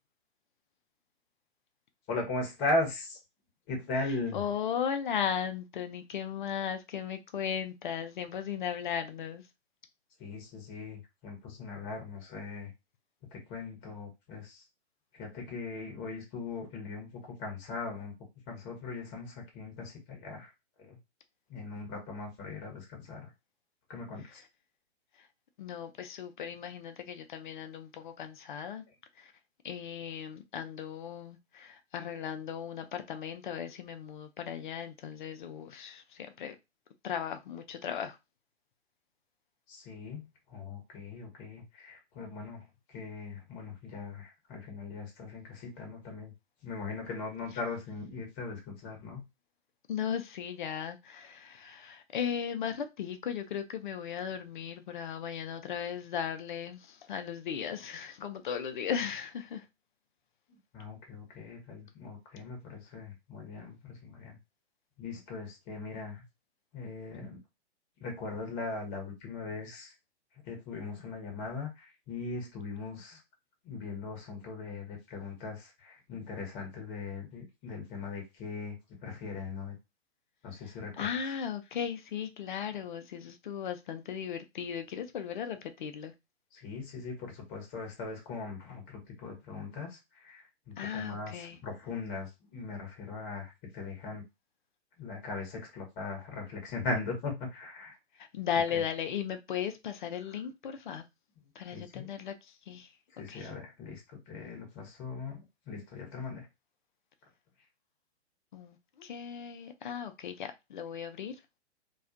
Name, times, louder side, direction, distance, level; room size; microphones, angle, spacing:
voice 1, 2.1-3.2 3.7-4.4 10.2-12.7 13.3-14.6 15.1-18.1 18.5-20.5 20.8-21.0 21.5-23.3 23.9-24.4 39.7-40.2 40.5-46.3 46.6-49.2 60.7-64.4 65.0-66.2 66.7-67.4 68.0-69.9 70.3-73.2 73.6-78.8 79.0-79.8 80.4-81.1 86.5-94.2 95.0-98.0 98.7-98.8 101.7-102.1 103.1-106.5, left 3 dB, 25° left, 0.9 m, -39 dB
voice 2, 4.0-9.5 25.2-25.3 25.6-28.8 29.2-29.3 29.6-36.6 37.0-38.2 49.9-59.7 80.7-86.1 90.8-91.6 98.2-101.0 101.5-102.9 103.3-103.5 108.5-111.4, left 8 dB, 45° left, 0.4 m, -36 dB
2.4 x 2.1 x 2.4 m
figure-of-eight pair, 125°, 34 cm